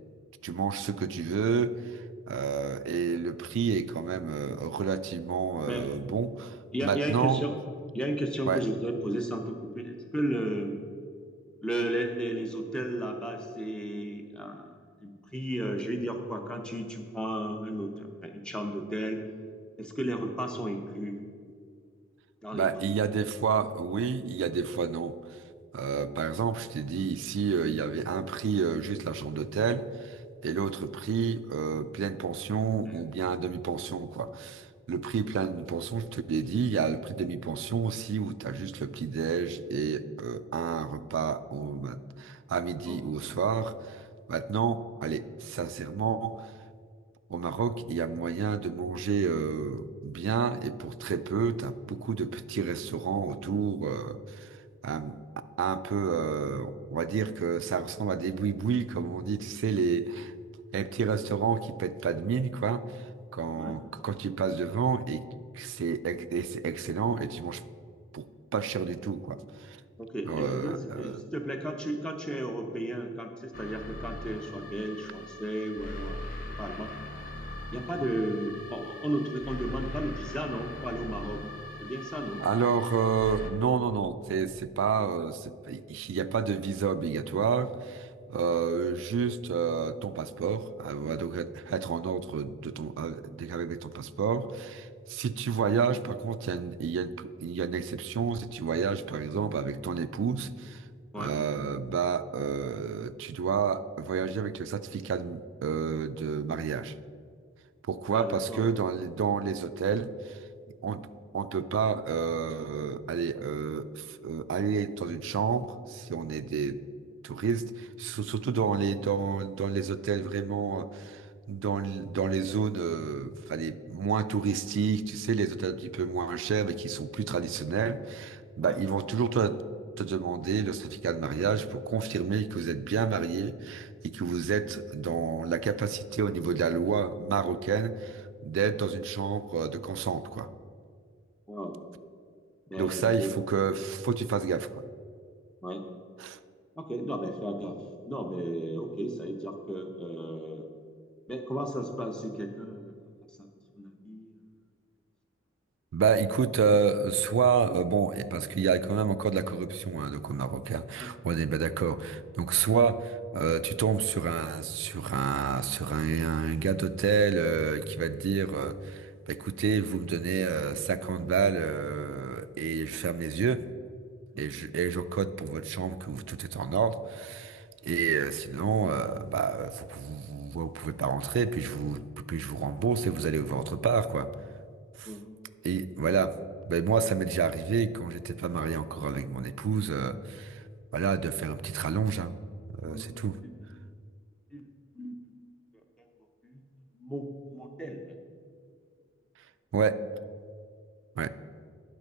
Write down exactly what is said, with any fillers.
Tu manges ce que tu veux euh, et le prix est quand même euh, relativement euh, Mais bon. il y a, il y a une Maintenant, question, il y a une question que ouais, je voudrais poser sans te couper. Est-ce que le, le- les, les- les hôtels là-bas, c'est un prix, euh, je vais dire quoi, quand tu, tu prends un hôtel, enfin, une chambre d'hôtel, est-ce que les repas sont inclus dans les bah, il y a prix? des fois oui, il y a des fois non. Euh, par exemple, je t'ai dit ici, euh, il y avait un prix euh, juste la chambre d'hôtel et l'autre prix euh, pleine pension ou bien demi-pension, quoi. Le prix pleine pension, je te l'ai dit, il y a le prix demi-pension aussi où tu as juste le petit-déj et euh, un repas au mat- à midi ou au soir. Maintenant, allez, sincèrement, au Maroc, il y a moyen de manger euh, bien et pour très peu. Tu as beaucoup de petits restaurants autour. euh, un, un peu, euh, on va dire que ça ressemble à des boui-boui, comme on dit, tu sais, les, les petits restaurants qui pètent pas de mine, quoi, Ouais. quand, quand tu passes devant et c'est ex- et c'est excellent et tu manges pour pas cher du tout, quoi. Ok. Et maintenant, Euh, s- euh, s'il te plaît, quand tu, quand tu es européen, quand, c'est-à-dire que quand tu es soit belge, français ou alors euh, allemand, il n'y a pas de. On ne on demande pas de visa, non, pour aller au Maroc. C'est bien ça, non? alors, euh, non, non, non, c'est c'est pas, euh, c'est pas- il n'y a pas de visa obligatoire. Euh, juste euh, ton passeport euh, va donc être être en ordre de ton euh, avec ton passeport. Si tu voyages, par contre, il y a une, il y a une, il y a une exception. Si tu voyages, par exemple, avec ton épouse, Ouais. euh, bah, euh, tu dois voyager avec le certificat de, euh, de mariage. Ah, Pourquoi? Parce que d'accord. dans les, dans les hôtels, on on ne peut pas euh, aller, euh, f- euh, aller dans une chambre si on est des touristes, sur- surtout dans les, dans, dans les hôtels vraiment, euh, dans, l- dans les zones euh, allez, moins touristiques, tu sais, les hôtels un petit peu moins chers mais qui sont plus traditionnels, bah, ils Ouais. vont toujours te, te demander le certificat de mariage pour confirmer que vous êtes bien marié et que vous êtes dans la capacité au niveau de la loi marocaine d'être dans une chambre de consentement, quoi. Wow. Donc ça, il faut Ben, que, faut que tu fasses gaffe, quoi. ouais. Ok, non, mais fais gaffe. Non, mais ok, ça veut dire que. euh, mais comment ça se passe si quelqu'un a ça dans son avis? Bah écoute, euh, soit euh, bon, et parce qu'il y a quand même encore de la corruption hein, donc au Maroc, hein, on est bien d'accord. Donc soit euh, tu tombes sur un sur un sur un, un gars d'hôtel euh, qui va te dire, euh, bah, écoutez, vous me donnez euh, cinquante balles euh, et je ferme les yeux et je et je code pour votre chambre que vous- tout est en ordre. Et euh, sinon, euh, bah vous, vous, vous pouvez pas rentrer, puis je vous puis je vous rembourse et vous allez voir autre part, quoi. Mhm. Et voilà. Ben moi, ça m'est déjà arrivé quand j'étais pas marié encore avec mon épouse, euh, voilà, de faire une petite rallonge, hein. Euh, c'est tout. Mo- Motel. Ouais, ouais.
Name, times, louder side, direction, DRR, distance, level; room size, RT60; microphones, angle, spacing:
voice 1, 0.4-7.4 8.5-8.6 22.5-25.2 25.7-44.0 44.3-46.5 47.3-54.6 54.8-60.3 60.7-65.2 65.5-67.6 68.1-69.8 70.3-71.2 82.4-100.8 101.2-106.9 107.8-110.4 110.8-111.1 111.3-116.8 117.2-129.6 130.0-140.5 142.8-144.8 146.2-146.4 155.9-173.6 174.4-182.0 182.3-184.3 185.0-185.1 185.6-186.3 186.6-190.6 190.9-192.3 192.8-193.4 199.7-200.1 201.2-201.3, right 6 dB, 75° right, 15 dB, 0.3 m, -30 dB
voice 2, 6.7-7.5 7.9-10.8 11.6-14.7 15.0-19.2 19.8-21.2 22.4-22.9 32.9-33.0 42.9-43.0 63.5-63.8 70.0-76.2 76.6-76.9 77.7-81.4 81.8-82.4 101.1-101.4 108.1-108.6 128.6-128.8 141.5-141.7 142.7-143.3 145.6-145.8 146.8-147.8 148.1-150.6 151.3-152.9 153.8-154.3 158.3-158.4 161.0-161.1 174.3-174.7 185.1-185.3 192.9-193.5 194.5-194.6 194.9-195.1 196.0-196.1 196.4-196.6 196.9-197.3 197.5-198.1, right 1 dB, 5° left, 3 dB, 0.6 m, -34 dB
sound 1, 73.5-83.5, left 1 dB, 45° left, 0.7 m, -40 dB
11.0 x 4.3 x 5.5 m, 2.1 s
head